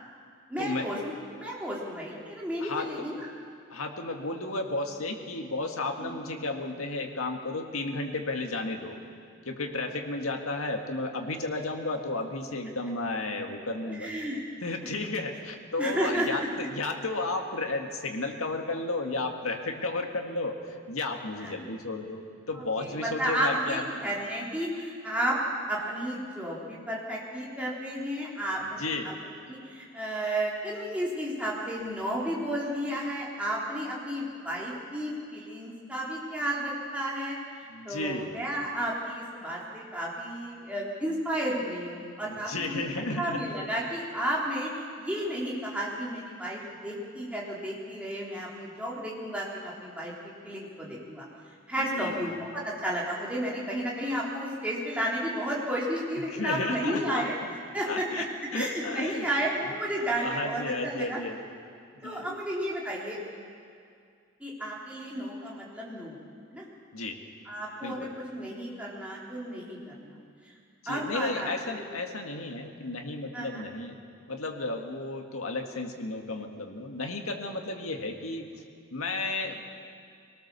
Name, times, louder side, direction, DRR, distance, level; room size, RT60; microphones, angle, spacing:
voice 1, 0.5-1.1 1.4-3.3 6.0-6.1 13.9-14.4 15.8-16.3 21.4-21.5 22.6-25.4 25.7-28.9 29.5-37.4 37.8-42.9 43.2-44.7 45.0-51.3 51.7-57.3 57.7-58.1 58.5-61.2 62.0-63.2 64.4-66.1 66.5-66.7 67.5-70.1 70.9-71.5 73.3-73.5, right 1 dB, 5° right, -5 dB, 3.4 m, -32 dB
voice 2, 2.6-3.1 3.7-9.0 9.5-14.1 14.6-24.1 28.6-29.1 37.7-38.4 42.2-43.4 51.8-52.3 56.2-57.5 57.9-58.3 58.5-59.3 59.6-59.8 60.2-61.4 62.0-62.4 66.9-67.2 67.8-68.1 70.8-74.0 74.3-78.6 78.9-79.6, left 2 dB, 85° left, 3 dB, 2.0 m, -33 dB
23.0 x 18.5 x 6.9 m, 2.3 s
head